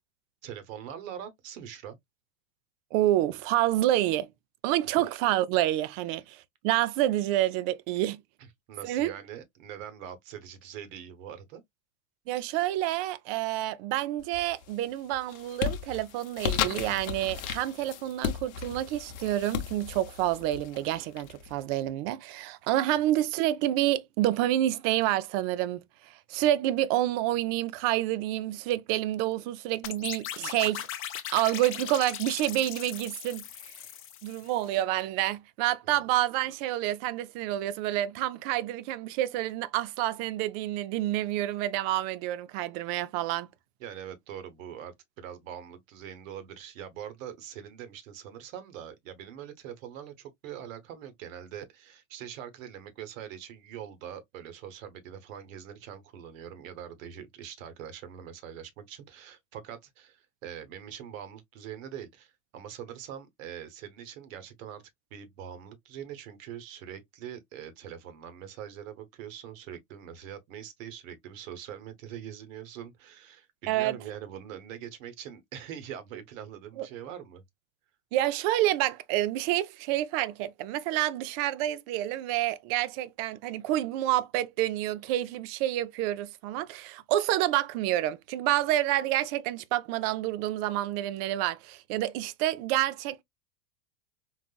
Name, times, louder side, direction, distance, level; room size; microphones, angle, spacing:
voice 1, 0.4-2.0 6.1-6.2 8.4-11.6 35.8-36.0 43.8-64.8 65.1-77.4, right 9 dB, 65° right, 1.1 m, -43 dB
voice 2, 2.9-4.3 4.6-8.2 8.8-9.1 12.3-30.9 31.3-33.4 34.2-43.5 73.7-74.0 76.8-76.9 78.1-93.2, right 14 dB, 45° right, 0.5 m, -28 dB
sound 1, 14.2-14.7 15.1-21.7, left 9 dB, 70° left, 0.8 m, -35 dB
sound 2, 29.8-34.6, left 11 dB, 30° left, 0.6 m, -39 dB
3.9 x 2.4 x 2.3 m
hypercardioid pair, 115°, 43 cm